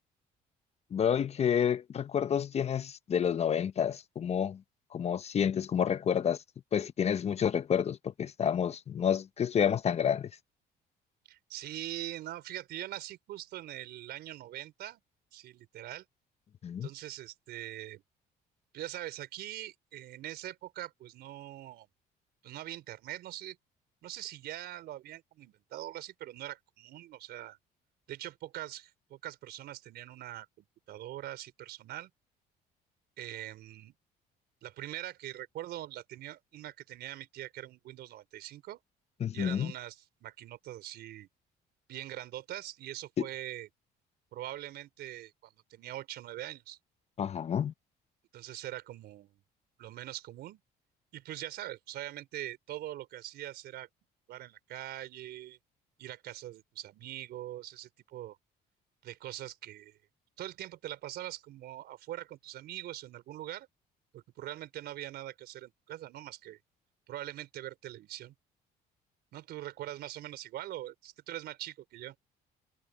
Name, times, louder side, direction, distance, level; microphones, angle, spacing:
voice 1, 0.9-4.6 4.9-6.4 6.7-10.3 16.6-16.9 39.2-39.7 43.2-43.3 47.2-47.7, left 8 dB, 40° left, 0.8 m, -29 dB
voice 2, 11.3-15.0 15.3-16.0 16.8-18.0 18.7-21.9 22.4-23.6 24.0-27.6 28.1-32.1 33.2-33.9 34.6-38.8 39.3-41.3 41.9-43.7 44.3-46.8 48.3-49.4 49.8-50.6 51.1-53.9 54.3-55.6 56.0-58.4 59.0-60.0 60.4-63.7 64.1-66.6 67.1-68.3 69.3-72.2, right 14 dB, 75° right, 4.5 m, -43 dB
cardioid pair, 110°, 17 cm